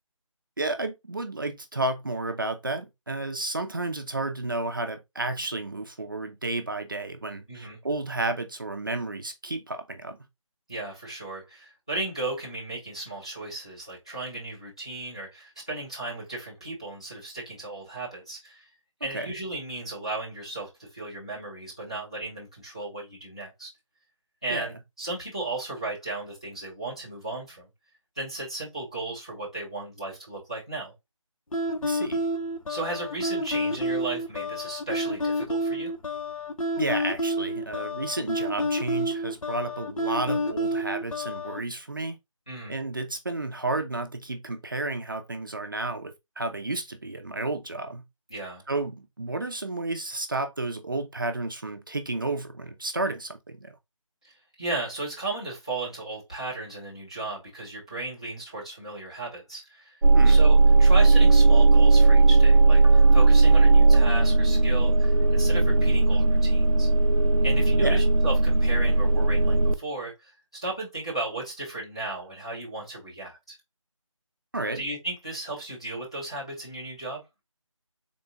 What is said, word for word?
Yeah, I would like to talk more about that, as sometimes it's hard to know how to actually move forward day by day when hmm old habits or memories keep popping up. Yeah, for sure. Letting go can mean making small choices, like trying a new routine or spending time with different people instead of sticking to old habits. And it Okay. usually means allowing yourself to feel your memories, but not letting them control what you do next. And Yeah. some people also write down the things they want to move on from, then set simple goals for what they want life to look like now. I see. So, has a recent change in your life made this especially difficult for you? Yeah, actually, a recent job change has brought up a lot of old habits and worries for me, Mm, and it's been hard not to keep comparing how things are now with how they used to be at my old job. yeah. So, what are some ways to stop those old patterns from taking over when starting something new? Yeah, so it's common to fall into old patterns in a new job because your brain leans towards familiar habits. So Hmm. try setting small goals for each day, like focusing on a new task or skill instead of repeating old routines. And if you Yeah. notice yourself comparing or worrying like before, stop and think about what's different now and how you want to react. All Do right. you think this helps you deal with those habits in your new job?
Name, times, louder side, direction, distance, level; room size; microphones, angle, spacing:
voice 1, 0.6-10.2 19.1-19.3 24.5-24.7 31.8-32.2 36.8-42.2 42.7-48.0 48.7-53.7 60.1-60.4 67.8-68.0 74.5-74.8, right 2 dB, 40° right, 0.5 m, -31 dB
voice 2, 7.5-7.8 10.7-18.7 19.0-23.7 24.4-27.7 28.2-30.9 32.7-35.9 42.5-42.8 48.3-48.6 54.2-54.3 54.6-60.0 60.3-62.8 63.1-66.9 67.4-73.6 74.7-77.2, right 2 dB, 10° left, 0.5 m, -35 dB
sound 1, 31.5-41.6, equal, 75° left, 0.8 m, -29 dB
sound 2, 60.0-69.7, right 3 dB, 85° right, 0.7 m, -17 dB
3.7 x 2.3 x 3.7 m
figure-of-eight pair, 170°, 17 cm